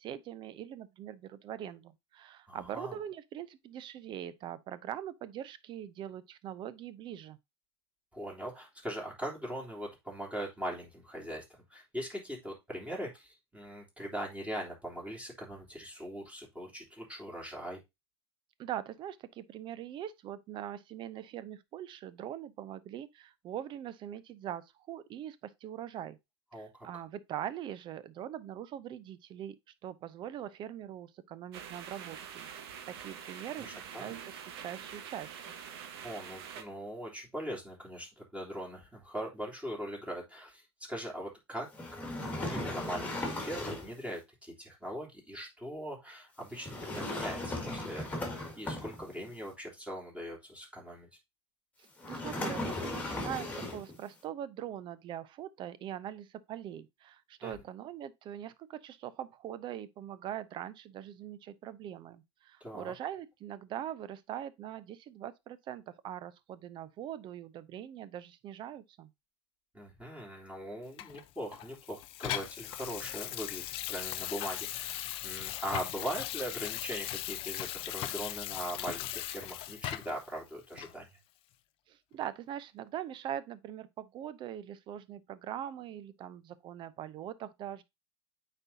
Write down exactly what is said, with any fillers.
сетями или, например, берут в аренду. Ага. Оборудование, в принципе, дешевеет, а программы поддержки делают технологии ближе. Понял. Скажи, а как дроны вот помогают маленьким хозяйствам? Есть какие-то вот примеры, м, когда они реально помогли сэкономить ресурсы, получить лучший урожай? Да, ты знаешь, такие примеры есть. Вот на семейной ферме в Польше дроны помогли вовремя заметить засуху и спасти урожай. О, А как. в Италии же дрон обнаружил вредителей, что позволило фермеру сэкономить на обработке. Такие примеры Ничего. встречаются все чаще и чаще. О, ну, ну очень полезные, конечно, тогда дроны. Хар- большую роль играют. Скажи, а вот как именно маленькие фермы внедряют такие технологии и что обычно тогда меняется после этого? И сколько времени вообще в целом удается сэкономить? Ну смотри, обычно начинают с такого с простого дрона для фото и анализа полей, что М, экономит э, несколько часов обхода и помогает раньше даже замечать проблемы. так. Урожай ведь иногда вырастает на десять-двадцать процентов, а расходы на воду и удобрения даже снижаются. Мгм. Ну, неплохо, неплохо. Показатель хороший выглядит, по крайней мере, на бумаге. М, А бывают ли ограничения какие-то, из-за которых дроны на маленьких фермах не всегда оправдывают ожидания? Да, ты знаешь, иногда мешают, например, погода или сложные программы, или там законы о полетах даже.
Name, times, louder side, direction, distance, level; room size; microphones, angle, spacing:
voice 1, 0.0-7.4 18.6-26.2 26.5-29.6 29.8-32.6 32.9-34.2 34.4-35.4 51.8-69.1 81.9-87.8, right 10 dB, 35° right, 0.6 m, -42 dB
voice 2, 2.5-3.0 8.1-17.8 26.5-26.9 33.6-34.1 36.0-41.7 42.2-48.3 48.5-51.1 57.4-57.5 62.6-62.9 69.7-81.1, equal, 10° right, 3.1 m, -41 dB
sound 1, 31.5-36.6, right 8 dB, 60° right, 1.2 m, -46 dB
sound 2, 41.7-44.0 46.5-49.3 52.0-54.0, left 1 dB, 10° left, 2.1 m, -37 dB
Water tap faucet / Sink (filling or washing), 71.0-80.3 80.8-80.9, left 14 dB, 40° left, 0.6 m, -38 dB
8.8 x 4.2 x 2.7 m
hypercardioid pair, 100°, 14 cm